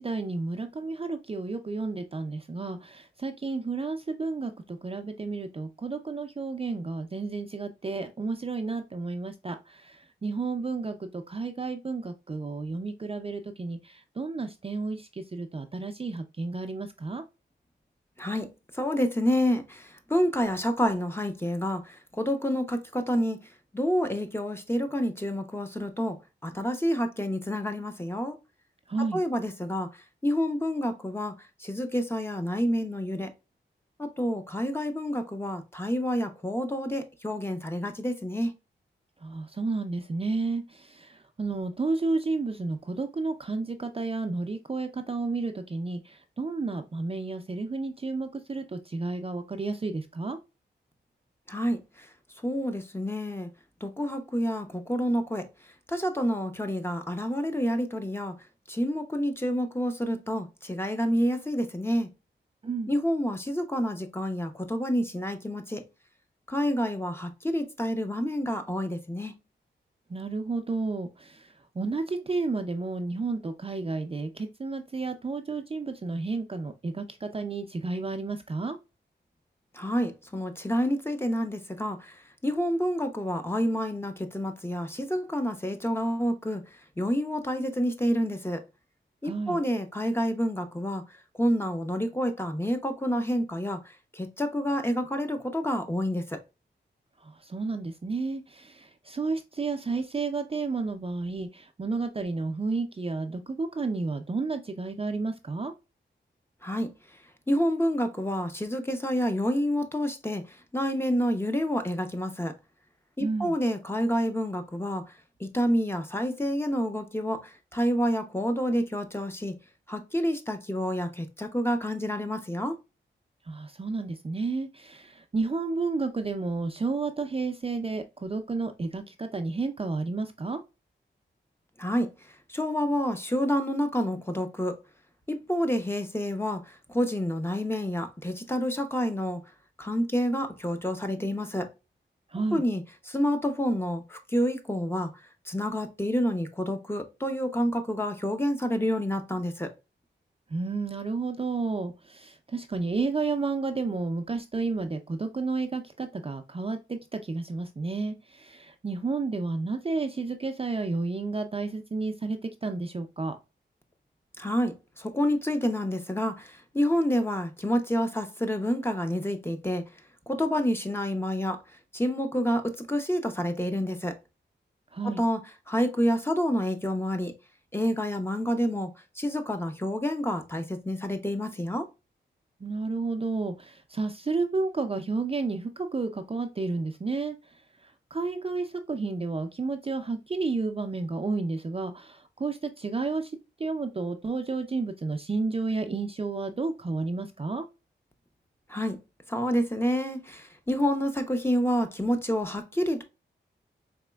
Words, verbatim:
代に村上春樹をよく読んでたんですが、最近フランス文学と比べてみると孤独の表現が全然違って面白いなって思いました。日本文学と海外文学を読み比べるときにどんな視点を意識すると新しい発見がありますか？はい、そうですね。文化や社会の背景が孤独の書き方にどう影響しているかに注目をすると新しい発見につながりますよ。はい。例えばですが、日本文学は静けさや内面の揺れ、あと海外文学は対話や行動で表現されがちですね。ああ、そうなんですね。あの、登場人物の孤独の感じ方や乗り越え方を見るときに、どんな場面やセリフに注目すると違いがわかりやすいですか？はい、そうですね。独白や心の声、他者との距離が現れるやりとりや沈黙に注目をすると違いが見えやすいですね。うん。日本は静かな時間や言葉にしない気持ち、海外ははっきり伝える場面が多いですね。なるほど。同じテーマでも日本と海外で結末や登場人物の変化の描き方に違いはありますか？はい、その違いについてなんですが、日本文学は曖昧な結末や静かな成長が多く、余韻を大切にしているんです。一はい。方で海外文学は困難を乗り越えた明確な変化や決着が描かれることが多いんです。あ、そうなんですね。喪失や再生がテーマの場合、物語の雰囲気や読後感にはどんな違いがありますか？はい。日本文学は静けさや余韻を通して内面の揺れを描きます。一方うん。で海外文学は痛みや再生への動きを対話や行動で強調し、はっきりした希望や決着が感じられますよ。ああ、そうなんですね。日本文学でも昭和と平成で孤独の描き方に変化はありますか？はい。昭和は集団の中の孤独。一方で平成は個人の内面やデジタル社会の関係が強調されています。はい。特にスマートフォンの普及以降は、つながっているのに孤独という感覚が表現されるようになったんです。うん、なるほど。確かに映画や漫画でも昔と今で孤独の描き方が変わってきた気がしますね。日本ではなぜ静けさや余韻が大切にされてきたんでしょうか？はい。そこについてなんですが、日本では気持ちを察する文化が根付いていて、言葉にしない間や沈黙が美しいとされているんです。また、はい。俳句や茶道の影響もあり、映画や漫画でも静かな表現が大切にされていますよ。なるほど。察する文化が表現に深く関わっているんですね。海外作品では気持ちをはっきり言う場面が多いんですが、こうした違いを知って読むと登場人物の心情や印象はどう変わりますか？はい、そうですね。日本の作品は気持ちをはっきり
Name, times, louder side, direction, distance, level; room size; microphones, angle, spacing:
voice 1, 0.0-17.2 28.9-29.2 39.2-50.4 62.6-62.9 70.1-78.8 89.2-89.6 97.2-105.7 113.2-113.6 123.5-130.6 142.3-142.6 150.5-163.4 174.9-175.2 182.6-187.4 187.8-193.3 193.6-197.7, right 3 dB, 30° right, 0.4 m, -31 dB
voice 2, 18.2-23.5 23.7-28.4 29.1-29.9 30.2-31.3 31.6-33.3 34.0-38.5 51.5-52.1 52.4-53.5 53.8-55.4 55.9-58.3 58.7-62.1 62.9-65.8 66.5-69.3 79.7-86.6 87.0-88.6 89.2-91.0 91.4-93.8 94.1-96.4 106.6-106.9 107.5-112.5 113.2-115.0 115.4-119.5 119.9-122.8 131.8-132.1 132.5-134.8 135.3-139.4 139.8-141.7 142.5-145.1 145.5-149.7 164.4-169.8 170.3-171.6 171.9-174.2 175.0-175.4 175.7-177.3 177.7-178.9 179.2-181.9 198.7-199.0 199.3-203.0, equal, 10° left, 0.6 m, -28 dB
4.2 x 2.9 x 2.2 m
cardioid pair, 65°, 19 cm